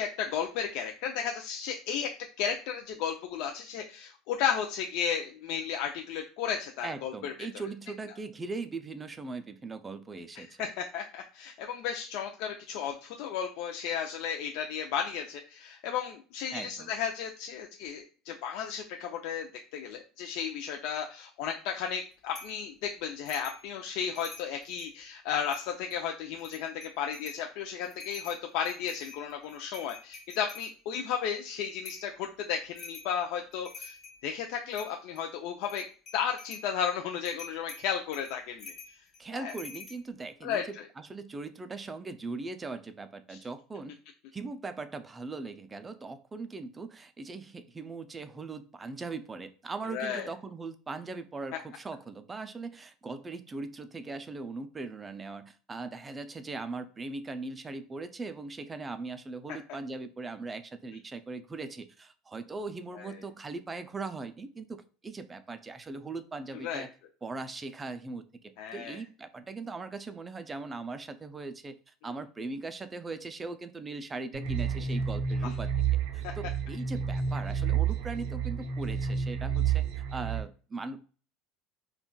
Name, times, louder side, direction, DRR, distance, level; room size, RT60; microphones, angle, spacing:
voice 1, 0.0-2.1 2.4-7.3 10.4-34.0 34.2-35.8 36.1-38.7 39.3-39.5 40.4-40.8 43.3-43.4 49.9-50.3 66.5-66.8 68.6-69.0 75.4-75.5, left 8 dB, 65° left, 3 dB, 0.4 m, -34 dB
voice 2, 6.8-10.7 16.5-16.9 39.2-43.9 44.3-66.9 67.2-75.7 76.1-81.0, right 3 dB, 15° right, 10 dB, 0.3 m, -40 dB
sound 1, 22.3-22.6 23.3-23.6 24.0-25.0 25.5-26.0 26.4-27.5 27.8-30.7 31.8-32.1 32.8-33.1 33.5-34.2 34.7-35.3 35.6-36.7 37.2-40.0, left 5 dB, 35° left, 1.0 m, -47 dB
sound 2, 74.3-80.4, right 7 dB, 75° right, 0.5 m, -30 dB
3.7 x 2.2 x 2.2 m, 0.40 s
supercardioid pair, 130°, 0 cm